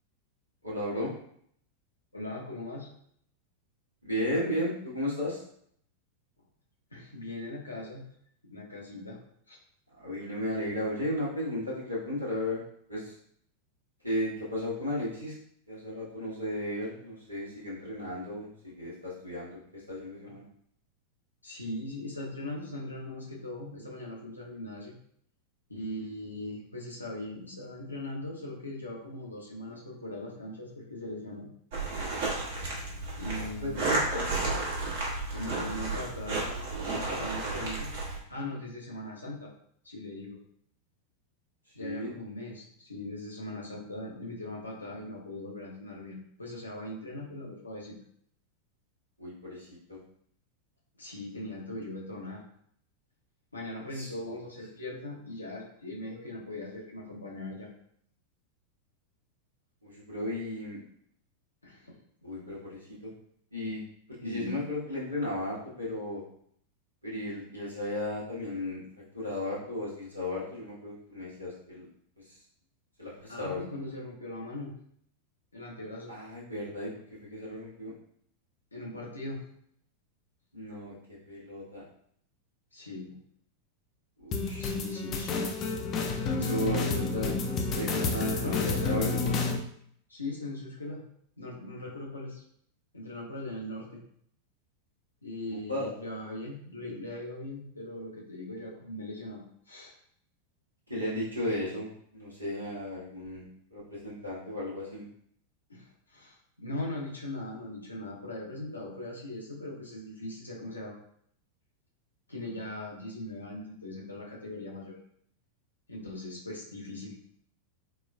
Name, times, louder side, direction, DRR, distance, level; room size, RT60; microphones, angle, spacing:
voice 1, 0.6-1.1 4.0-5.4 9.9-12.6 12.9-13.2 14.0-15.4 15.7-20.4 33.4-34.2 41.8-42.1 49.2-50.0 53.9-54.4 59.8-60.8 62.2-63.1 63.5-63.8 64.2-66.2 67.0-71.9 72.2-72.4 73.0-73.9 76.1-76.9 77.2-77.9 80.5-81.8 84.2-84.8 86.4-86.9 87.1-87.3 87.7-89.3 95.5-95.9 100.9-101.9 102.1-105.0, left 1 dB, 85° right, -6 dB, 1.0 m, -35 dB
voice 2, 2.1-2.9 6.9-8.0 8.5-9.2 9.5-9.6 21.4-24.9 25.7-31.5 33.2-33.9 35.3-36.6 36.9-37.9 38.3-39.5 39.8-40.4 41.7-48.0 51.0-52.4 53.5-57.7 61.6-62.0 64.2-64.6 73.3-74.7 75.5-76.1 78.7-79.4 82.7-83.2 84.6-85.6 86.4-87.1 88.4-89.1 90.1-91.0 91.4-92.4 92.9-94.0 95.2-99.4 99.7-99.9 105.7-110.9 112.3-114.9 115.9-117.2, left 1 dB, 80° left, -3 dB, 0.8 m, -39 dB
sound 1, 31.7-38.2, right 2 dB, 55° right, 1.0 m, -32 dB
sound 2, 84.3-89.6, left 4 dB, 30° left, 0.4 m, -30 dB
4.2 x 2.3 x 2.2 m, 0.66 s
figure-of-eight pair, 90°, 0 cm